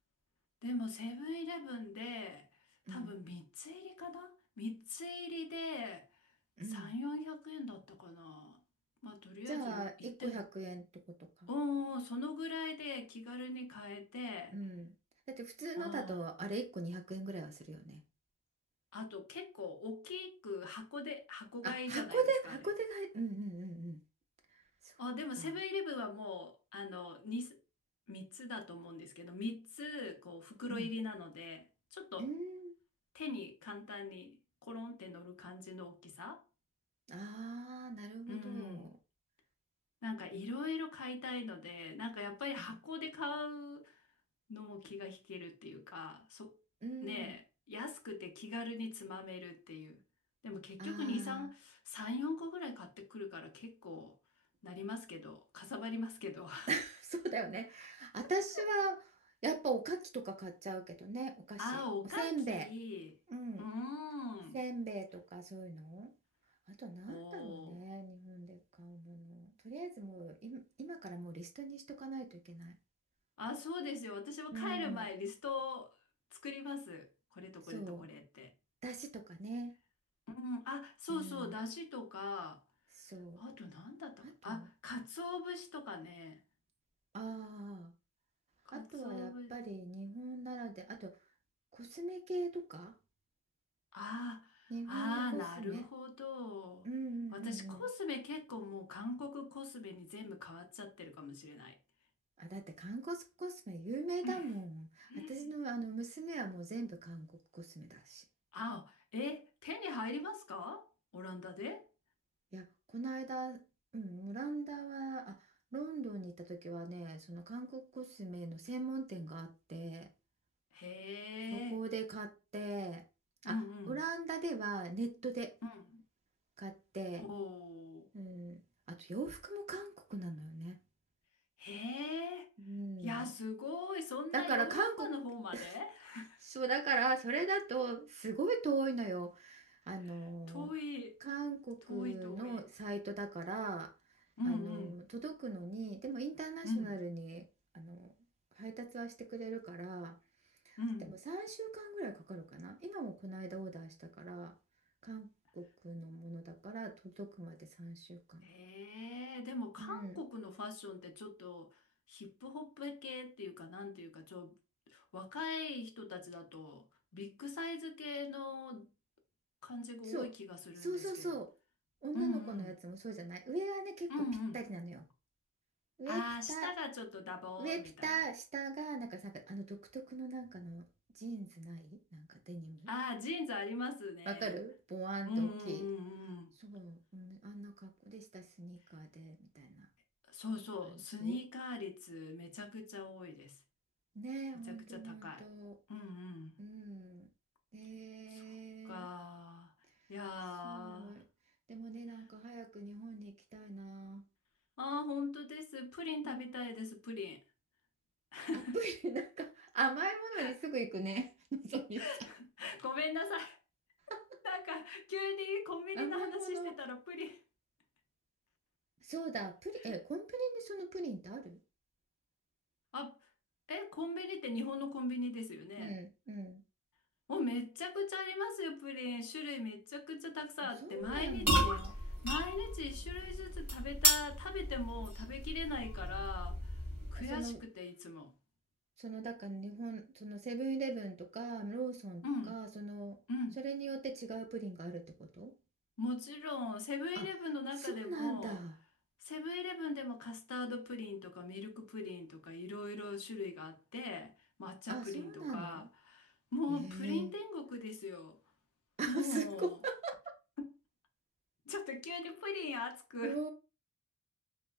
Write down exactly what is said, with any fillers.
でもセブンイレブンで多分うん。みっつ入りかな？ みっ つ入りでさん、うん。よんひゃくえんだったかな。まあとりあえずじゃあ、1個行って、ひゃくえんってことか。うん、そのぐらいで気軽に買えて、うん。だって普通のだあと、あれいっこにひゃくえんぐらいはするよね。あと結構大きく箱で、箱あ、買いじゃないです箱で、か、あれ。箱でない。うんうんうんうん。そっあ、でもセブンか。イレブンはもう、あの、に、みっつだと思うんですけど、みっつ、こう、うん。袋入りなので、ちょっうとん。手に簡単にコロンって乗る感じの大きさ。ああ、なるうほん。ど。なんかいろいろ買いたいので、なんかやっぱり箱で買うのも気が引けるっていうか、そ、うん。ねえ、安くて気軽につまめるっていう。でも結あ局に、さん、あ。さん、よんこぐらい買ってくるから結構なりますけど、かさばりますけど。そうだよね。私は、やっぱおかきとか買っちゃうけどね、お菓ああ、子。おかおせんべき。い。ううーん。ん。せんべいとかそういうの。あとおなんだろうお。ね、日本で買うもの。とりあえずもう、今今からもうリストにしとかないといけない。あ、そうですよ。私もう帰るん。前リストを作ります。これとこれとこそう。れって。だしとかね。うん。あ、そうそう。うん。だしとか、そう。あと何だったか。あと、あ、鰹節とかね。ああ、あとはや鰹節。っぱり日本ならで、あとコスメ系とか、ああ、ああ、日本のコなスメ。るほど。うんうんうん私、コうん。スメ結構もう韓国コスメに全部変わっちゃってるかもしれない。あ、だって韓国コスメ有名だもん。私のあの娘はもう全部韓国コスメだし。あ、え、手に入りますか？オランダで？いや、この間、うん、オランダは、あ、ロンドンに行った時はね、その韓国コスメの専門店があって、へそこえ。で買って、うんあ、オうん。ランダではネットでうん。買っおて、お。うん、あと洋服も韓国なのよね。へえ。ういや、ん。すごい。そんなだからヨーロッ韓国、パの方までそうだからそれだとすごい遠いのよ。あの遠い、韓遠い国の遠い。サイトだからうあんうん。の届くのに、でもインターナショナうん。ルにあの配達はしてくれるから、でもうん。さんしゅうかんぐらいかかるかな。今もこの間オーダーしたから、韓国のものだから届くまでさんしゅうかん。へえ。でもう韓ん。国のファッションってちょっとヒップホップ系っていうか、なんていうか、ちょ、若い人たちだとビッグサイズ系の感じが多いそう、気がするんそうそうですけど。そう。うん女の子のやうん。つもそうじゃない。上はね、結う構ぴったんうん。りなのよ。上ピああ、舌タ、がちょっとダボー上ンみたいな。ピタ、下が、なんかさ、あの独特のなんかのジーンズない、なんかデニム。ああ、ジーンズありますわかね。る、ボワンうんうと大きい。んうんうん。そう、うん、あんな格好でした、スニーカーで、みたいなそうそう。スニ感じ。ーカー率めちゃくちゃ多いです。ねえ、めちゃくちゃほんとほん高い。と。うんううん。ん。そっえー、か。いやー。あそう。でもね、なんか早く日本に行きたいな。あ、本当です。プリン食べたいです、プリン。あ、プリン、なんか甘いものにすぐ行くね。のぞみさん。ごめんなさい。なんか、急にコンビニの甘いもの。話してたらプリン。そうだ、プリン、え、コンビニにそのプリンってある？あ、え、コンビニって日本のコンビニですよね。うん、うん。もうめっちゃくちゃありますよ、プリン。種類めちゃくちゃたくさんあ、あって、そうなん毎日、だ。毎日一種類ずつ食べた、食べても食べきれないから、その、悔しくていつも。その、だから日本、そのセブンイレブンとかローソンうん、とか、その、うん。それによって違うプリンがあるってこと？もちろん、セブンイレブンのあ、中でそうなんも、だ。セブンイレブンでもカスタードプリンとかミルクプリンとかいろいろ種類があって、抹茶あ、そうプリンとなの？か、へもうプリンえ。天国ですよ。あ、すごい。もう、ちょっと急にプリン熱く。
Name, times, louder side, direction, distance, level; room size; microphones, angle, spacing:
voice 1, 0.6-2.4 2.9-6.1 6.7-8.6 9.0-9.9 10.2-10.5 11.5-14.5 15.8-16.2 18.9-22.2 25.0-27.6 28.1-32.3 33.1-36.4 38.3-38.9 40.0-43.9 44.5-46.6 47.0-47.4 47.7-50.0 50.4-54.1 54.6-56.7 61.6-63.2 63.6-64.6 67.1-67.8 73.4-75.9 76.4-78.5 80.3-82.6 83.4-86.4 88.7-89.6 93.9-96.9 97.3-101.7 104.2-104.5 105.1-105.5 108.5-110.9 111.1-111.8 120.7-121.8 123.4-124.0 125.6-126.0 127.3-128.1 131.6-132.5 133.0-136.4 140.5-141.2 141.9-142.6 144.4-145.0 146.6-146.9 150.8-151.1 158.4-161.7 162.1-164.5 164.9-166.8 167.1-168.9 169.6-171.3 172.1-172.7 174.1-174.6 176.1-178.1 182.9-184.6 185.3-186.5 190.3-193.6 194.7-195.4 195.9-196.6 198.3-198.4 198.8-199.7 200.1-201.1 204.8-207.4 208.3-208.8 210.3-210.5 212.0-213.6 214.4-217.4 219.9-220.0 222.9-223.2 223.7-226.0 227.3-231.8 232.2-236.6 237.1-238.3 242.2-242.5 243.3-243.6 246.0-248.6 249.2-254.3 254.6-258.4 259.1-259.8 260.6-260.7 261.7-263.5, left 3 dB, 85° left, 0.6 m, -41 dB
voice 2, 2.9-3.2 6.6-6.9 9.5-11.0 11.4-11.5 14.5-14.9 15.3-18.0 21.6-24.0 24.8-24.9 25.4-25.5 30.7-30.9 32.2-32.7 37.1-38.9 46.8-47.4 50.8-51.5 56.7-59.0 59.4-61.8 62.2-62.7 63.3-63.7 64.5-66.1 66.7-72.8 74.5-75.1 77.7-78.1 78.8-79.7 81.1-81.6 83.0-83.4 84.2-84.7 87.1-87.9 88.7-91.2 91.7-93.0 94.7-95.8 96.8-97.9 102.4-108.2 112.5-113.7 113.9-115.4 115.7-120.1 121.5-123.0 123.4-123.6 123.9-125.6 126.6-127.2 128.1-128.6 128.9-130.8 132.6-133.3 134.3-135.1 135.5-135.7 136.4-140.7 141.2-143.9 144.5-147.5 147.7-148.1 148.6-150.2 150.7-150.8 151.1-154.5 155.0-158.5 159.8-160.2 170.1-170.3 170.8-171.5 172.0-174.1 174.5-175.1 176.0-176.2 176.5-176.7 177.6-180.9 181.1-182.9 184.3-185.9 186.6-189.9 190.8-191.4 194.2-195.8 196.6-197.3 197.7-199.1 200.6-201.2 201.7-204.2 206.2-206.4 208.5-212.1 214.1-214.4 216.0-216.8 219.0-221.6 225.8-226.6 230.8-231.9 237.1-237.6 239.0-243.2 243.6-245.5 247.1-247.3 247.8-248.8 254.9-255.9 256.7-257.3 259.0-260.2 263.2-263.5, right 3 dB, 30° right, 0.4 m, -41 dB
sound 1, 231.0-237.4, equal, 10° right, 1.4 m, -35 dB
3.2 x 2.1 x 2.2 m
head